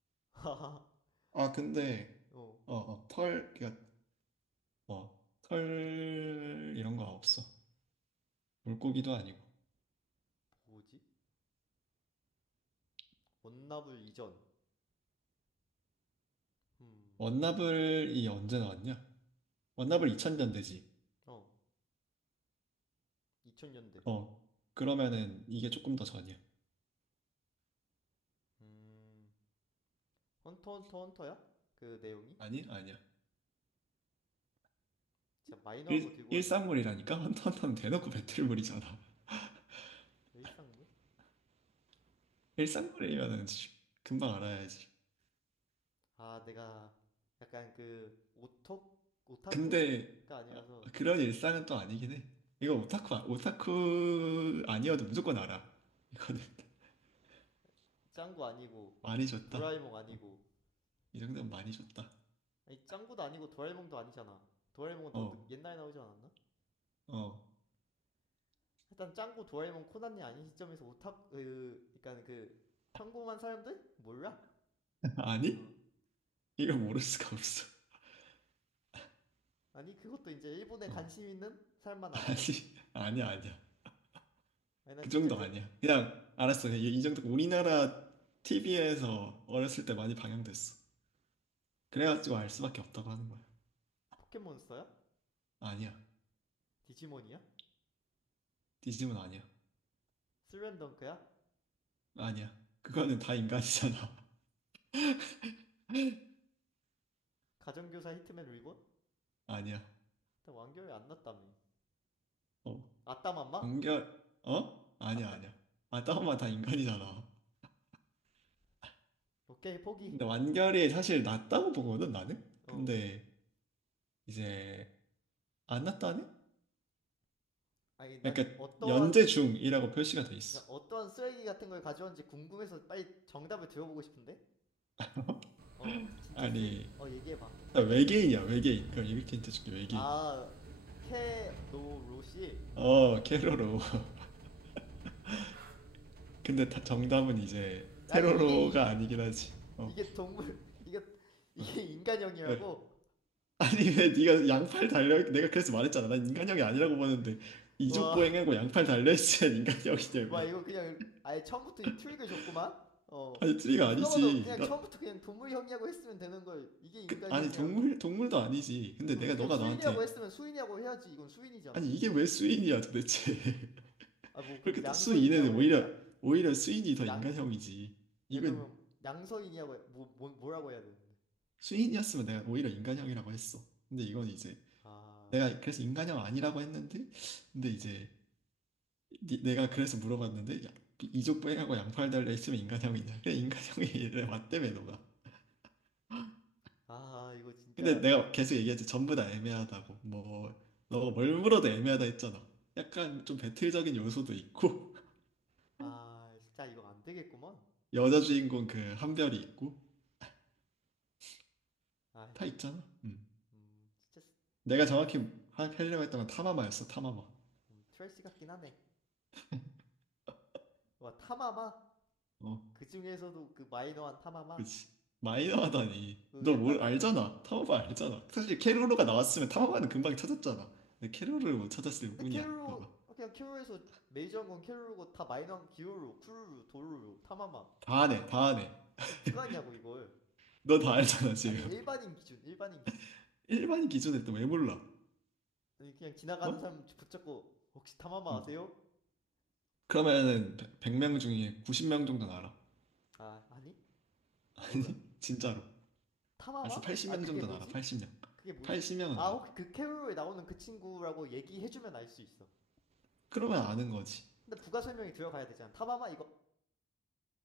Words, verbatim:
아, 근데, 어. 어, 어, 털, 그니까, 뭐, 털, 이런 거 없어. 물고기도 아니고. 뭐지? 원나블 이전. 음. 원나블이 언제 나왔냐? 원나블 이천 년대지. 어. 이천 년대. 어, 그러면은 이게 조금 더 전이야. 음. 헌터 헌터 헌터야? 그 내용이? 아니? 아니야. 진짜 마이너한 거 일, 들고 왔네. 일상물이라니까? 헌터헌터는 대놓고 배틀물이잖아. 일상물? 일상물이면은 금방 알아야지. 아, 내가 약간 그 오톡 근데 오타쿠가 아, 아니라서. 그런 일상은 또 아니긴 해. 이거 오타쿠, 아- 오타쿠 아니어도 무조건 알아. 이거는 짱구 아니고 많이 줬다. 도라에몽 아니고. 이 정도면 많이 줬다. 아니, 짱구도 아니고 도라에몽도 아니잖아. 도라에몽은 더 늦- 어, 옛날에 나오지 않았나? 어. 일단 짱구 도라에몽 코난이 아닌 시점에서 오타 그 그러니까 그 평범한 사람들 몰라. 어. 아니? 이거 모를 수가 없어. 아니, 그것도 이제 일본에 어. 관심 있는 사람만 아니, 알지. 아니야, 아니야. 아니, 나 그 진짜 정도 그 아니야. 그냥, 알았어. 이, 이 정도 우리나라 티비에서 어렸을 때 많이 방영됐어. 그래가지고 알 수밖에 없다고 하는 거야. 포켓몬스터야? 아니야. 디지몬이야? 디즈니는 아니야. 슬램덩크야? 아니야. 그거는 다 인간이잖아. 가정교사 히트맨 리본? 아니야. 일단 완결이 안 났다며. 어. 아따맘마? 연결, 어? 아니야, 아따 아니야. 아, 다운만 다 인간이잖아. 오케이, 근데 포기. 완결이 사실 낫다고 보거든, 나는? 어. 근데, 이제, 안 낫다네? 아니, 난 그러니까, 연재 어떠한 중이라고 표시가 돼 난 있어. 어떠한 쓰레기 같은 걸 가져왔는지 궁금해서 빨리 정답을 들어보고 싶은데? 어, 진짜 쓰레기. 아니, 어, 얘기해봐. 나 외계인이야, 외계인. 그럼 이렇게 힌트 줄게, 외계인. 아, 캐노로시? 어, 캐로로. 근데 다 정답은 이제, 아니, 이게, 이- 테로로가 아니긴 하지. 어. 이게 동물, 이게, 어. 이게 왜? 인간형이라고? 아니, 왜 네가 양팔 달려, 내가 그래서 말했잖아. 난 인간형이 아니라고 보는데, 와, 이족보행하고 양팔 달려있으면 와, 인간형이냐며. 이거 그냥, 아예 처음부터 이 트릭을 줬구만? 어. 아니, 트리가 누가 봐도 아니지. 그냥 나, 처음부터 그냥 동물형이라고 했으면 되는 걸, 이게 그, 아니, 인간형이냐고. 동물, 동물도 아니지. 근데 그럼, 내가 그럼 너가 수인이라고 너한테, 했으면 수인이라고 해야지. 이건 수인이잖아. 아니, 이게 왜 수인이야, 도대체. 아, 뭐, 그럼 그렇게 또 수인은 양서인이라고 해. 오히려, 야, 오히려 수인이 더 양, 인간형이지. 야, 이건 그러면 양서인이라고 해. 뭐, 뭐, 뭐라고 해야 되는데? 수인이었으면 내가 오히려 인간형이라고 했어. 근데 이건 이제, 아, 내가 그래서 인간형 아니라고 했는데, 근데 이제, 니- 내가 그래서 물어봤는데, 야, 이족보행하고 양팔 달려있으면 인간형이냐. 그래, 인간형이 맞다며, 너가. 아, 이거 근데 진짜. 내가 계속 얘기했지. 전부 다 애매하다고. 뭐, 너가 뭘 물어도 애매하다 했잖아. 약간 좀 배틀적인 요소도 있고, 아, 진짜 이거 안 되겠구먼. 여자 주인공 그 한별이 있고, 아, 다 있잖아. 음. 음, 진짜 내가 정확히 하- 하려고 했던 건 타마마였어, 타마마. 음, 트래시 같긴 하네. 와, 타마마? 어, 그 중에서도 그 마이너한 타마마? 그치. 마이너하다니. 그 너 뭘 약간 알잖아. 타마마 알잖아. 사실 캐로로가 나왔으면 타마마는 금방 찾았잖아. 근데 캐로로를 못 찾았을 근데 뿐이야, 너가. 캐롤 그냥 캐롤에서 메이저한 건 캐롤이고 다 마이너한 기요루, 쿠루루, 도루루, 타마마. 다 하네, 다 하네. 누가 했냐고 이걸. 너 다 알잖아, 아니, 지금. 일반인 기준, 일반인 기준. 일반인 기준에 또 왜 몰라? 아니, 그냥 지나가는 어? 사람 붙잡고 혹시 타마마 어. 아세요? 그러면은 백 명 중에 구십 명 정도는 알아. 아, 아니? 몰라. 아니, 진짜로. 알았어, 타마마? 아, 팔십 명 그게 정도는 알아, 뭐지? 팔십 명. 그게 뭐지? 팔십 명은 아, 알아. 혹시 그 캐롤에 나오는 그 친구라고 얘기해주면 알 수 있어. 그러면 아는 거지. 근데 부가 설명이 들어가야 되잖아. 타마마 이거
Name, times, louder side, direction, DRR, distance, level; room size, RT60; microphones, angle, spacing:
voice 1, 0.3-0.8 2.3-2.6 10.7-11.0 13.4-14.4 16.8-17.2 21.3-21.5 23.6-24.0 28.6-29.3 30.4-31.4 31.8-32.4 35.5-36.6 40.3-40.9 46.2-46.9 47.5-48.8 49.3-49.8 50.3-50.9 58.1-58.9 59.5-60.4 62.7-64.4 64.7-66.3 69.0-72.5 73.0-74.3 79.7-81.6 81.8-82.5 84.9-85.1 85.4-85.5 89.6-89.8 94.3-94.8 96.9-97.4 100.5-101.2 107.6-108.7 110.5-111.5 113.1-113.7 119.6-120.1 122.7-122.9 128.0-129.2 130.5-134.4 135.8-136.1 136.4-136.7 137.0-137.5 139.9-140.5 141.0-142.6 148.1-148.9 149.9-150.5 150.9-152.8 157.9-158.4 160.0-161.0 161.2-162.7 163.1-163.4 163.8-167.8 169.1-171.9 174.3-175.9 177.0-177.3 178.3-178.7 179.0-181.1 184.8-185.4 196.9-198.0 205.8-207.6 212.1-212.4 213.5-213.9 214.1-214.2 217.7-218.7 221.0-221.7 222.7-224.6 226.3-226.8 232.1-232.8 233.2-233.8 234.1-237.6 239.1-240.1 241.5-242.9 245.8-247.4 247.8-248.7 253.2-253.7 254.6-254.9 255.4-255.6 256.4-256.8 257.1-257.7 258.4-262.3 264.5-266.2, left 2 dB, 20° left, 10 dB, 0.6 m, -44 dB
voice 2, 1.3-2.1 2.7-3.7 4.9-5.1 5.5-7.4 8.7-9.3 17.2-19.0 19.8-20.8 24.1-24.3 24.8-26.4 32.4-33.0 35.9-36.1 36.3-39.0 39.3-40.0 40.4-40.6 42.6-43.7 44.1-44.9 49.5-50.0 50.5-50.6 50.9-52.2 52.6-55.6 56.1-56.5 57.3-57.4 59.0-59.6 61.1-62.1 65.1-65.3 67.1-67.3 75.0-75.6 76.6-77.7 78.0-78.3 78.9-79.1 80.9-81.0 82.1-82.6 82.9-83.6 85.0-86.1 86.4-87.9 88.4-90.7 91.9-93.4 95.6-96.0 98.9-99.4 102.2-102.5 102.8-104.1 104.9-105.5 105.9-106.2 109.5-109.8 112.7-112.8 113.6-114.0 114.4-114.7 115.0-115.5 115.9-117.2 118.8-118.9 120.1-122.4 122.7-123.2 124.3-124.8 125.7-126.2 128.2-128.5 128.8-130.6 135.0-135.4 135.8-136.9 137.7-140.0 142.8-144.3 145.2-145.6 146.4-147.8 148.1-149.5 149.8-149.9 151.6-151.7 153.6-160.3 161.8-161.9 162.3-162.6 163.4-164.7 167.1-169.9 171.7-173.7 174.4-175.8 176.2-177.9 178.3-178.6 181.6-183.6 183.9-184.6 185.3-188.1 189.2-190.7 191.0-195.0 195.2-195.4 196.1-196.3 197.8-200.5 200.9-202.4 202.8-204.8 205.8-206.0 207.9-209.7 210.2-210.3 211.2-211.4 212.4-213.2 214.7-217.3 219.3-219.6 222.4-222.6 224.7-224.8 225.2-226.1 226.4-230.7 231.0-232.4 237.9-238.7 239.0-239.6 240.6-241.7 243.1-244.8 246.4-246.6 249.9-252.5 254.6-254.9 255.2-255.6 256.6-258.1 258.6-259.2 263.3-264.2, right 4 dB, 30° right, 13 dB, 0.3 m, -33 dB
sound 1, 135.6-150.9, right 2 dB, 45° right, 0.8 m, -50 dB
9.3 x 7.9 x 5.7 m, 0.70 s
head